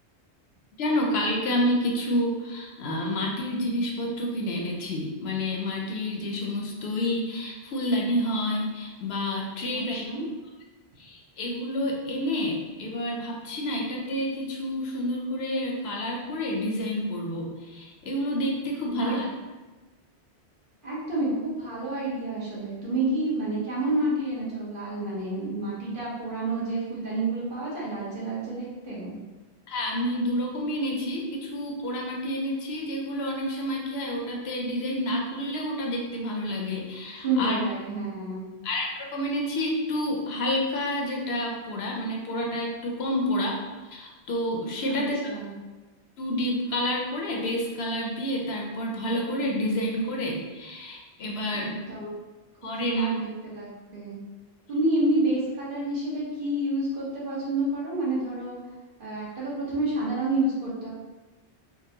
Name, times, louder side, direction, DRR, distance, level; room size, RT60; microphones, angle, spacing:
voice 1, 0.8-10.1 11.0-19.3 29.7-37.5 38.6-43.6 43.9-45.3 46.2-51.8 52.6-53.1, left 1 dB, 70° left, -1 dB, 0.8 m, -29 dB
voice 2, 9.7-10.2 18.9-19.2 20.8-29.1 37.2-38.4 44.8-45.0 45.2-45.5 51.5-52.2 52.6-54.2 54.7-58.5 59.0-60.9, right 2 dB, 50° right, -7 dB, 1.1 m, -29 dB
3.8 x 2.1 x 2.7 m, 1.2 s
omnidirectional pair, 1.1 m